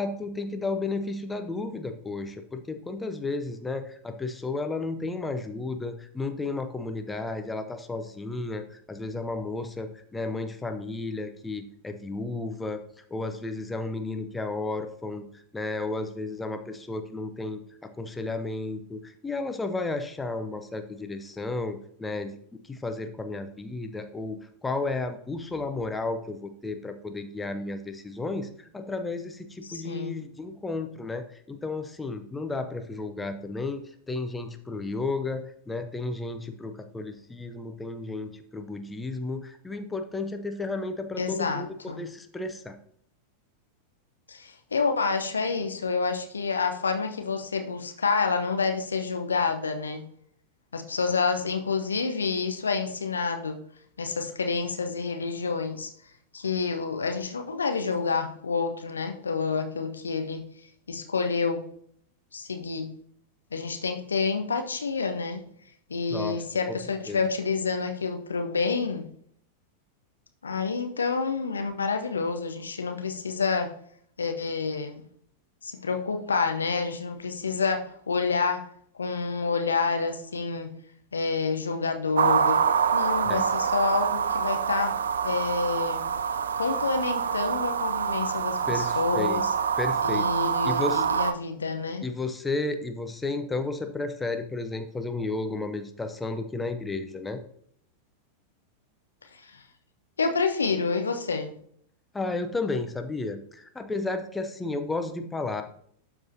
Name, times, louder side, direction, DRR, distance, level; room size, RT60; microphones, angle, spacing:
voice 1, 0.0-22.3 22.6-42.8 66.1-66.4 66.7-66.8 67.1-67.2 83.2-83.4 88.7-89.4 89.8-90.3 90.6-91.0 92.0-97.4 102.1-105.6, left 3 dB, 10° left, 7 dB, 0.7 m, -33 dB
voice 2, 29.6-30.2 41.2-42.0 44.3-50.0 50.7-53.6 54.0-55.9 56.3-60.4 60.9-61.6 62.3-62.9 63.5-65.4 65.9-69.0 70.4-73.7 74.2-75.0 75.6-78.7 79.0-80.7 81.1-82.6 82.9-85.0 85.2-86.1 86.6-89.5 90.0-92.1 99.3-99.6 100.2-101.5, left 4 dB, 75° left, 6 dB, 0.8 m, -28 dB
sound 1, 82.1-91.3, right 7 dB, 65° right, 0.4 m, -26 dB
12.0 x 4.8 x 2.8 m, 0.63 s
figure-of-eight pair, 90°, 0 cm